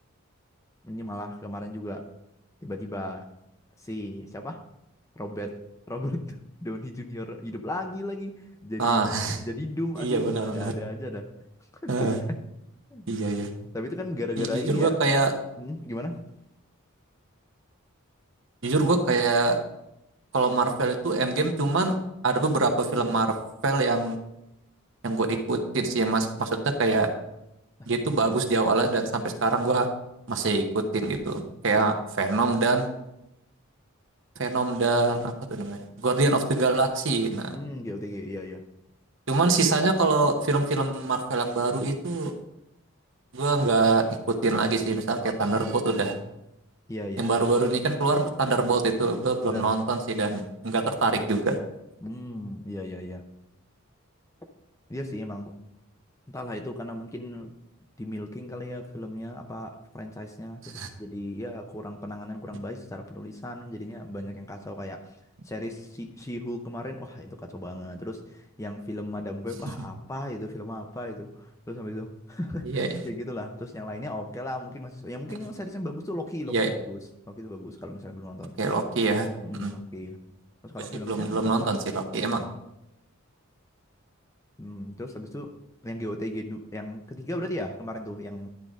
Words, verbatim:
Ini malah kemarin juga tiba-tiba si siapa Robert Robert Downey Junior hidup lagi lagi jadi ah, jadi Doom. Iya benar. Ada aja dah. Iya ya. Tapi itu kan gara-gara ini juga ya, kayak hmm, gimana? Jujur gue kayak kalau Marvel itu Endgame cuman ada beberapa film Marvel yang yang gue ikutin sih, mas maksudnya kayak dia itu bagus di awalnya dan sampai sekarang gue masih ikutin gitu, kayak Venom dan Venom dan apa tuh namanya Guardian of the Galaxy. Nah hmm, iya, iya, iya. Cuman sisanya kalau film-film Marvel yang baru itu gue nggak ikutin lagi sih, misalnya kayak Thunderbolt udah iya, iya. Yang baru-baru ini kan keluar Thunderbolt itu gue belum ya. nonton sih dan nggak tertarik juga. Hmm iya iya iya iya sih emang, entahlah itu karena mungkin di milking kali ya filmnya apa franchise-nya, jadi ya kurang penanganan, kurang baik secara penulisan, jadinya banyak yang kacau. Kayak series She-Hulk kemarin, wah itu kacau banget. Terus yang film Madame Web, wah apa itu film apa itu, terus sampai itu iya yeah. Ya gitulah. Terus yang lainnya oke okay lah, mungkin masih yang mungkin seriesnya bagus tuh Loki Loki yeah. bagus Loki itu bagus kalau misalnya belum nonton. Kayak Loki ya hmm, Loki terus masih belum belum nonton sih Loki emang. Hmm, terus habis itu yang G O T G yang ketiga berarti ya kemarin tuh yang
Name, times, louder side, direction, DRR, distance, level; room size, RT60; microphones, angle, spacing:
voice 1, 0.8-2.1 2.6-3.3 3.8-4.6 5.2-11.3 11.8-12.1 12.9-13.1 13.7-15.1 15.6-16.2 27.9-28.4 31.7-32.0 37.5-38.7 46.9-47.3 49.5-49.8 52.0-53.3 54.9-55.6 56.3-57.5 58.0-65.2 65.4-78.6 79.4-80.2 80.6-81.8 82.3-82.6 84.6-85.6 85.8-88.5, left 1 dB, 15° left, 5 dB, 0.5 m, -36 dB
voice 2, 8.8-9.4 10.0-10.7 11.9-12.1 13.1-13.5 14.4-15.3 18.6-19.6 20.3-21.9 22.2-23.3 23.6-24.1 25.0-26.5 26.8-27.1 27.9-29.9 30.3-30.6 30.9-32.9 34.4-37.5 39.3-42.3 43.3-44.0 44.4-46.1 47.2-51.6 60.7-60.9 72.7-72.9 76.5-76.7 78.6-79.3 79.6-79.7 81.1-82.4, right 3 dB, 60° right, 5 dB, 1.0 m, -24 dB
10.5 x 3.9 x 4.8 m, 0.84 s
head